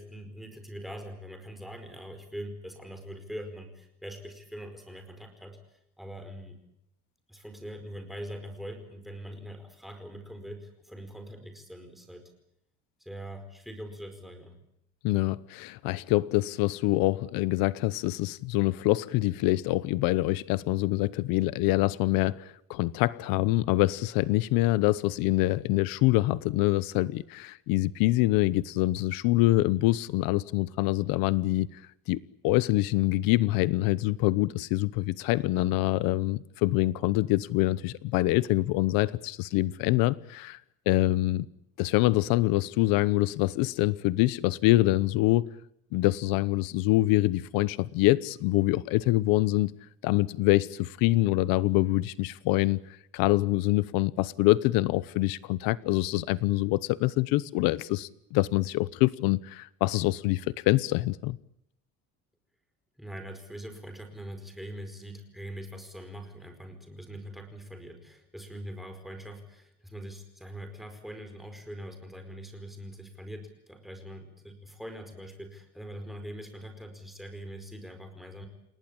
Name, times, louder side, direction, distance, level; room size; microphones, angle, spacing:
voice 1, 0.0-6.6 7.3-12.2 13.0-14.6 63.0-78.5, equal, ahead, 4.7 m, -43 dB
voice 2, 15.0-31.8 32.1-40.6 40.9-41.4 41.8-45.5 45.9-49.7 50.0-52.8 53.1-61.4, left 18 dB, 80° left, 0.9 m, -25 dB
29.5 x 18.0 x 8.7 m
cardioid pair, 170°, 34 cm